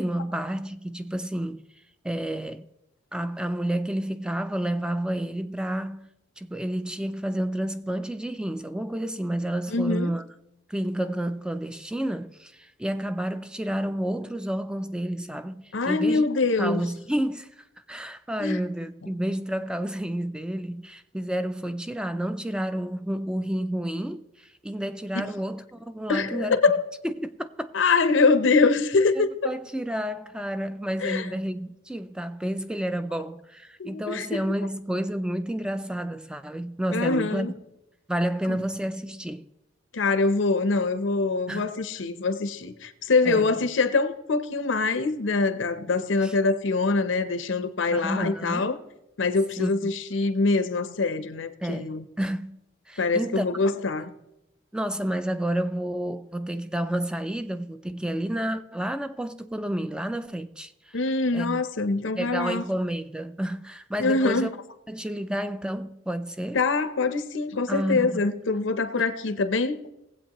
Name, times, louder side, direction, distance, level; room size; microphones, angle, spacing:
voice 1, 0.0-1.6 2.0-2.7 3.1-6.1 6.4-10.2 10.7-16.2 16.6-26.6 27.0-27.7 29.2-37.5 38.1-39.5 41.5-41.7 43.2-43.6 46.2-46.4 47.9-48.7 49.6-49.7 51.6-51.9 52.2-52.6 52.9-53.4 54.7-61.0 61.3-61.6 62.1-64.5 64.9-66.6 67.7-68.3, right 1 dB, 5° right, 0.3 m, -30 dB
voice 2, 9.7-10.1 15.7-16.8 18.4-18.6 25.1-25.3 26.1-26.8 27.7-29.3 31.0-31.3 33.8-34.4 36.9-37.5 38.5-38.6 39.9-48.8 49.2-52.0 53.0-54.1 60.9-62.6 64.0-64.6 66.5-69.8, left 3 dB, 85° left, 0.7 m, -24 dB
19.0 x 8.0 x 3.0 m
head